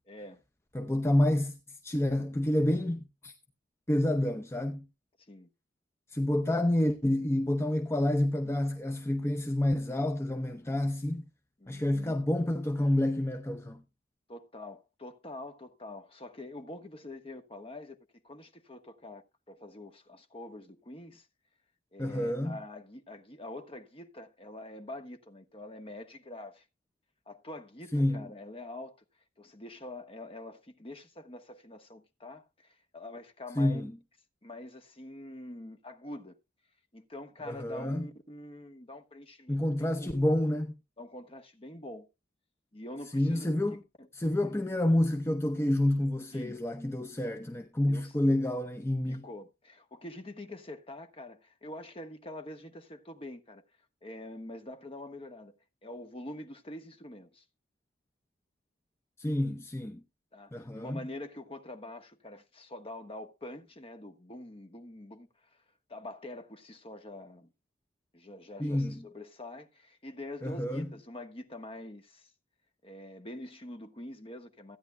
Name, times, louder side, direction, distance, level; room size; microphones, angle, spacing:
voice 1, 0.1-0.4 5.3-5.5 11.6-12.2 14.3-18.0 18.2-21.3 21.9-26.6 27.3-29.0 29.4-33.8 34.4-36.4 36.9-40.1 41.0-42.1 42.7-43.5 44.0-44.1 44.4-44.6 46.3-46.6 47.3-47.5 47.8-48.2 49.1-53.6 54.0-55.5 55.8-57.4 60.3-65.3 65.9-67.5 68.1-72.3 72.8-74.8, left 1 dB, 30° left, 1.3 m, -45 dB
voice 2, 0.7-1.6 1.8-3.3 3.9-4.8 6.1-11.2 11.7-13.8 22.0-22.6 27.9-28.3 33.6-33.9 37.5-38.1 39.5-40.7 43.1-43.8 44.1-49.2 59.2-60.0 60.5-61.0 68.6-69.0 70.4-70.9, left 1 dB, 15° left, 0.6 m, -28 dB
16.0 x 10.0 x 2.2 m
head